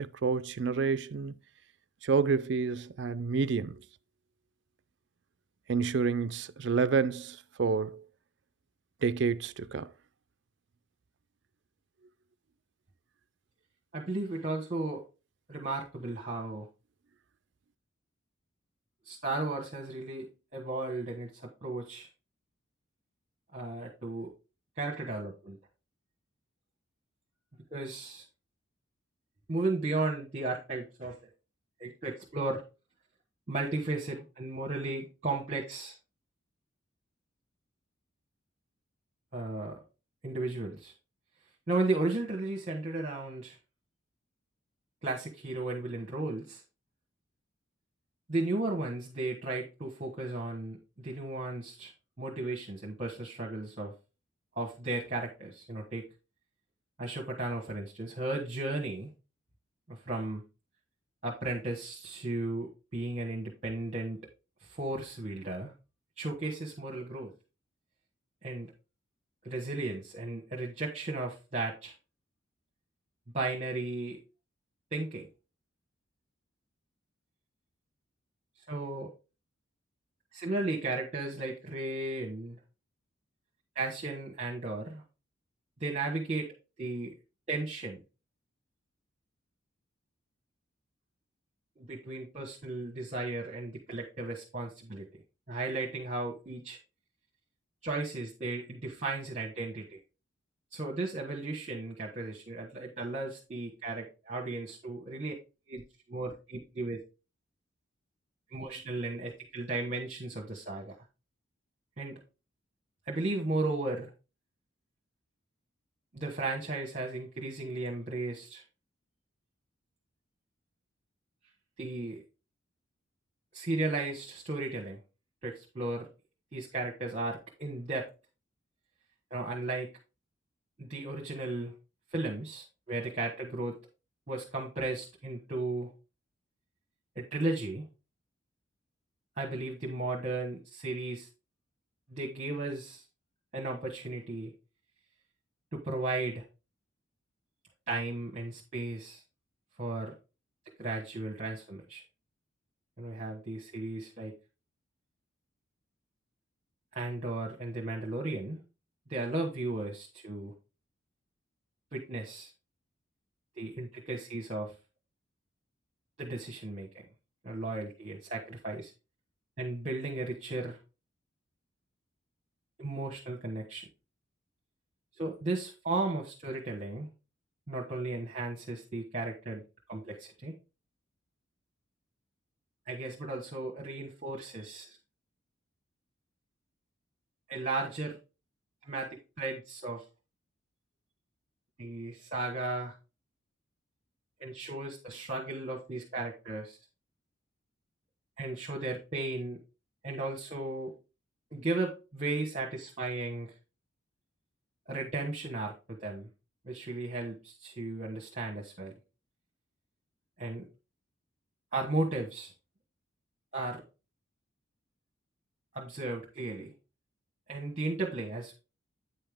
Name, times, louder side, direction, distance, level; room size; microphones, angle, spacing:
voice 1, 0.0-1.3 2.0-3.8 5.7-8.0 9.0-9.9, right 5 dB, 60° right, 0.4 m, -29 dB
voice 2, 13.9-15.0 15.5-16.7 19.0-22.1 23.5-24.3 24.8-25.6 27.7-28.2 29.5-31.3 31.8-32.6 33.5-35.9 39.3-39.8 40.2-40.9 41.7-43.6 45.0-46.6 48.3-51.9 52.2-53.9 54.6-56.1 57.0-59.1 59.9-60.4 61.2-64.2 64.6-65.7 66.2-67.3 68.4-68.7 69.4-71.9 73.3-74.2 74.9-75.3 78.7-79.1 80.3-82.6 83.7-85.0 85.8-86.5 86.8-87.1 87.5-88.0 91.8-95.0 95.5-96.8 97.8-100.0 100.7-105.3 105.7-105.8 106.1-107.0 108.5-110.9 112.0-112.2 113.1-114.1 116.1-118.6 121.8-122.2 123.5-125.0 125.4-126.1 126.5-128.1 129.3-129.9 130.8-131.7 132.1-133.8 134.3-135.9 137.1-137.9 139.4-141.3 142.1-143.0 143.5-144.5 145.7-146.4 147.9-149.2 149.8-150.2 150.8-152.0 153.0-154.3 156.9-158.6 159.1-160.5 161.9-162.5 163.6-164.7 166.2-167.0 167.4-168.9 169.6-170.8 172.8-173.8 175.2-177.1 177.7-179.6 179.9-180.5 182.9-185.0 187.5-188.2 188.8-190.0 191.8-192.9 194.4-196.8 198.4-199.6 200.0-200.9 201.5-203.5 204.9-206.3 206.7-208.9 210.4-210.6 211.7-212.5 213.5-213.8 215.7-216.7 217.5-218.5, right 2 dB, 35° right, 1.3 m, -35 dB
9.2 x 5.6 x 3.5 m
head